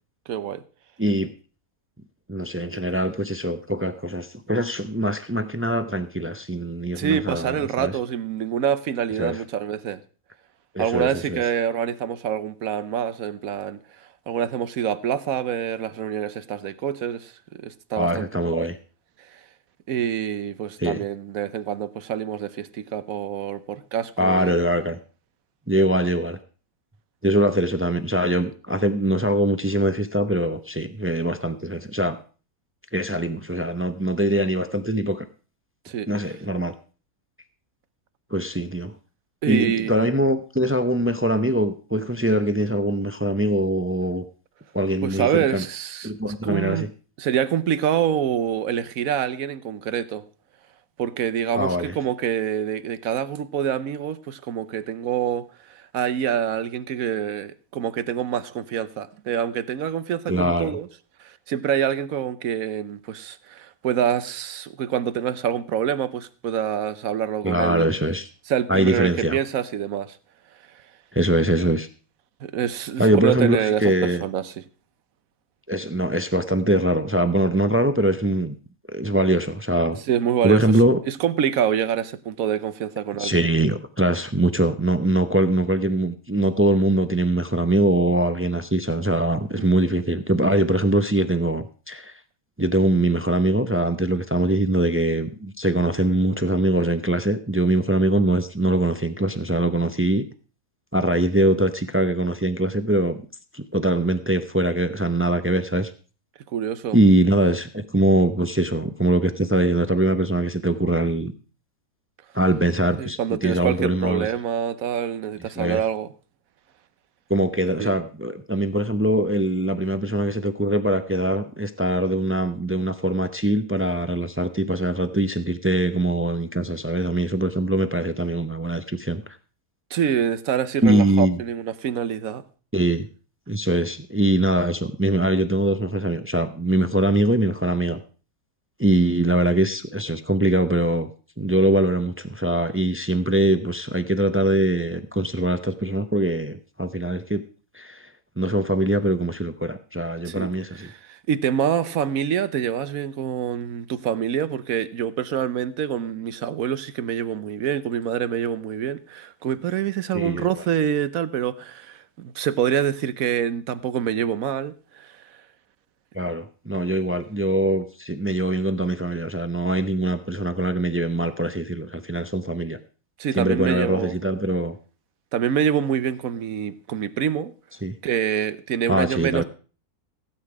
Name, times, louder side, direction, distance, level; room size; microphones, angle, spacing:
voice 1, 0.3-0.6 7.0-10.0 10.8-13.8 14.3-18.7 19.3-19.4 19.9-24.5 35.8-36.1 39.4-39.9 45.0-46.1 46.4-46.9 47.2-50.2 51.0-55.4 55.7-60.9 61.2-67.9 68.5-70.2 72.4-74.5 80.1-80.6 81.1-83.4 89.5-89.7 106.5-107.0 113.0-116.1 117.8-117.9 129.9-132.4 150.2-150.5 150.8-165.2 173.2-174.1 175.3-177.5 178.0-179.4, right 9 dB, 70° right, 1.2 m, -26 dB
voice 2, 1.0-1.3 2.3-7.9 9.2-9.4 10.7-11.4 17.9-18.8 20.8-21.0 24.2-25.0 25.7-26.4 27.2-32.2 32.9-35.3 36.1-36.7 38.3-39.0 39.5-44.2 44.7-45.7 46.0-46.9 51.5-51.9 60.3-60.8 67.4-68.3 68.7-69.4 71.1-71.9 73.0-74.2 75.7-78.5 78.9-80.0 80.4-81.0 83.2-92.2 92.6-100.3 100.9-103.2 103.5-105.9 106.9-111.3 112.3-114.3 115.6-115.8 117.3-129.2 130.8-131.4 132.7-133.1 133.5-138.0 138.8-141.1 141.4-147.5 147.7-150.9 160.1-160.6 166.1-172.8 173.3-174.8 177.8-178.0 178.9-179.4, right 1 dB, 20° right, 0.3 m, -22 dB
16.0 x 8.6 x 4.8 m
omnidirectional pair, 1.6 m